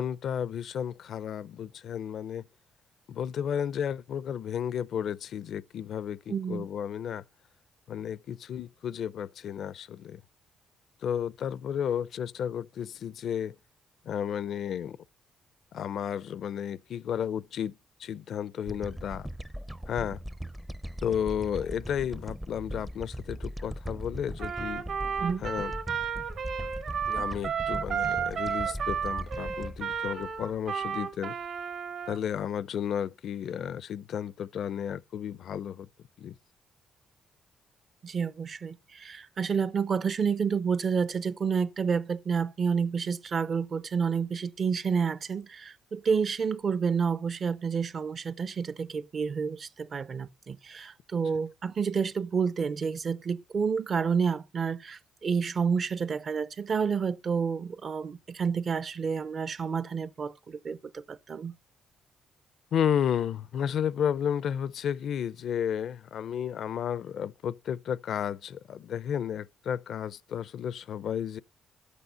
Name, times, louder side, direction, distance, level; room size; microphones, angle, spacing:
voice 1, 0.0-2.4 3.1-7.2 7.9-10.2 11.0-13.5 14.1-15.0 15.7-19.3 19.9-20.2 21.0-24.8 25.4-25.7 27.1-31.4 32.1-35.9 36.2-36.3 62.7-71.4, left 8 dB, 65° left, 0.5 m, -32 dB
voice 2, 6.3-6.7 25.2-25.5 38.0-61.5, right 6 dB, 45° right, 0.6 m, -29 dB
sound 1, 18.7-31.1, equal, 5° right, 0.5 m, -40 dB
Trumpet, 24.4-32.2, right 7 dB, 70° right, 1.7 m, -32 dB
12.5 x 8.2 x 5.6 m
cardioid pair, 90°, 0 cm